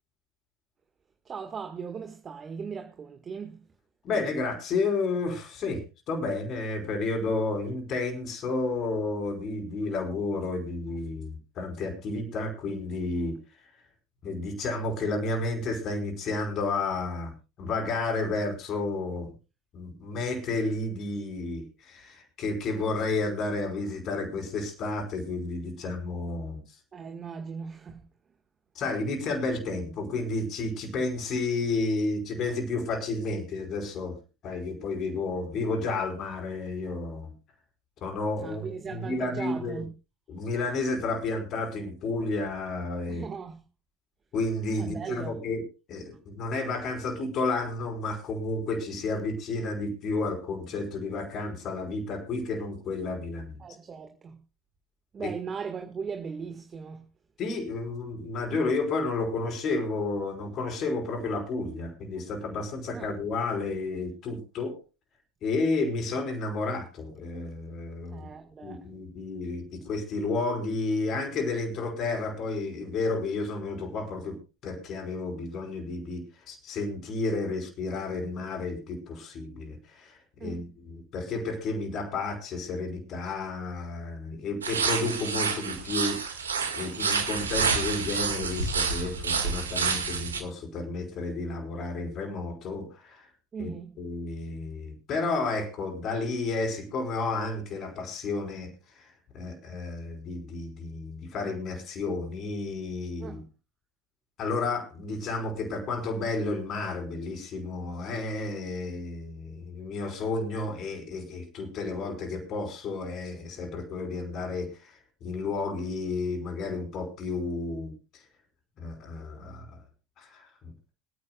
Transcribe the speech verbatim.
Ciao Fabio, come stai? Che mi racconti? Bene, grazie. Eh, Sì, sto bene, periodo intenso di, di lavoro e di, di tante attività, quindi eh, diciamo che la mia mente sta iniziando a vagare verso mete lì di- che, che vorrei andare a visitare quest'estate, quindi diciamo. Eh, immagino. Sai, inizia il bel tempo, quindi ci, ci pensi, ci pensi più facilmente. Adesso, sai, io poi vivo, vivo già al mare, io sono Ah, un quindi sei avvantaggiato. milanese, un milanese trapiantato in Puglia, e Oh, quindi è diciamo bello. che eh, non è vacanza tutto l'anno, ma comunque ci si avvicina di più al concetto di vacanza, la vita qui che non quella milanese. Eh, certo. Beh, il E mare poi in Puglia è bellissimo. sì, mm, ma giuro, io poi non lo conoscevo, non conoscevo proprio la Puglia, quindi è stato abbastanza Ah, casuale il tutto e mi sono innamorato eh, eh, beh. di, di- di questi luoghi, anche dell'entroterra. Poi è vero che io sono venuto qua proprio perché avevo bisogno di, di sentire e respirare il mare il più possibile. E- Mm. perché, perché mi dà pace, serenità e, e produco molto di più in in un contesto del genere, visto che io fortunatamente mi posso permettere di lavorare in remoto. E- Mhm. e- però ecco, da lì, eh, siccome ho anche la passione eh, eh, di, di- di- di fare Ah, immersioni, allora diciamo che per quanto bello il mare, bellissimo, è il mio sogno e, e- e tutte le volte che posso è sempre quello di andare in luoghi magari un po' più, eh, eh,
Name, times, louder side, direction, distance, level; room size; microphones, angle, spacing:
voice 1, 1.3-3.6 26.9-28.0 38.4-39.9 43.1-43.6 44.8-45.4 53.6-54.4 55.1-57.1 62.9-63.1 68.1-68.8 80.4-80.6 93.5-94.0 103.2-103.5, right 6 dB, 30° right, 1.9 m, -38 dB
voice 2, 4.0-13.7 14.2-17.3 17.6-19.3 19.7-26.6 28.8-34.2 34.4-37.3 38.0-39.8 40.3-43.3 44.3-45.6 45.9-53.6 55.2-55.3 57.4-64.8 65.4-68.3 68.6-74.4 74.6-93.3 93.6-93.7 94.0-103.4 104.4-118.2 118.8-119.8 120.2-120.7, left 3 dB, 45° left, 5.2 m, -31 dB
sound 1, 84.6-90.4, right 5 dB, 90° right, 2.1 m, -28 dB
26.0 x 9.5 x 2.5 m
hypercardioid pair, 75°, 0 cm